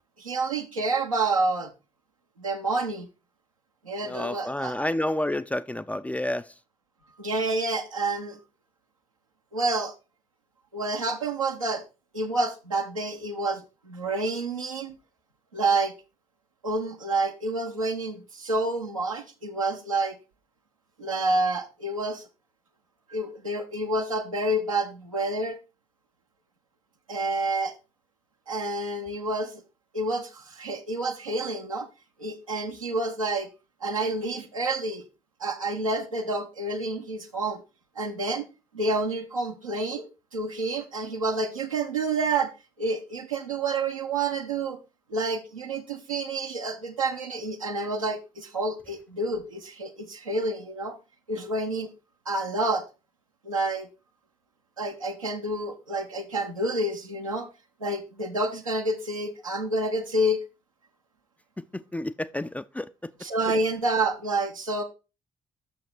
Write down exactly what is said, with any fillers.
He only care about the money. Yeah, the, Oh, uh, uh, I know what you're talking about. Yes. yeah, yeah, yeah. And well, what happened was that it was that day. It was raining, like um, like it was raining so much. It was like la. It was it, there. It was a very bad weather, uh, and it was it was ha- it was hailing, no. It, and he was like, and I leave early. I, I left the dog early in his home, and then the owner complained to him, and he was like, "You can do that. Eh, You can do whatever you want to do. Like you need to finish at the time you need." And I was like, "It's whole, it, dude. It's ha- it's hailing. You know, it's raining a lot. Like." like I can do like I can't do this, you know. Like the dog is gonna get sick, I'm gonna get sick. Yeah, I know. So I end up like so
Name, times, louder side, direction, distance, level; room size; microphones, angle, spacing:
voice 1, 0.2-1.7 2.4-3.1 3.8-4.7 7.2-8.4 9.5-9.9 10.7-11.8 12.1-14.9 15.5-15.9 16.6-20.2 21.0-22.3 23.1-25.6 27.1-27.7 28.5-29.6 29.9-31.9 32.2-33.5 33.8-35.0 35.4-37.6 38.0-38.5 38.7-42.5 42.8-44.8 45.1-51.0 51.3-51.9 52.3-52.9 53.4-53.9 54.8-57.5 57.8-60.4 63.2-64.8, right 2 dB, 85° right, 0.7 m, -28 dB
voice 2, 4.0-6.5 61.6-63.1, left 1 dB, 10° left, 0.3 m, -30 dB
6.5 x 6.2 x 4.4 m
figure-of-eight pair, 40°, 17 cm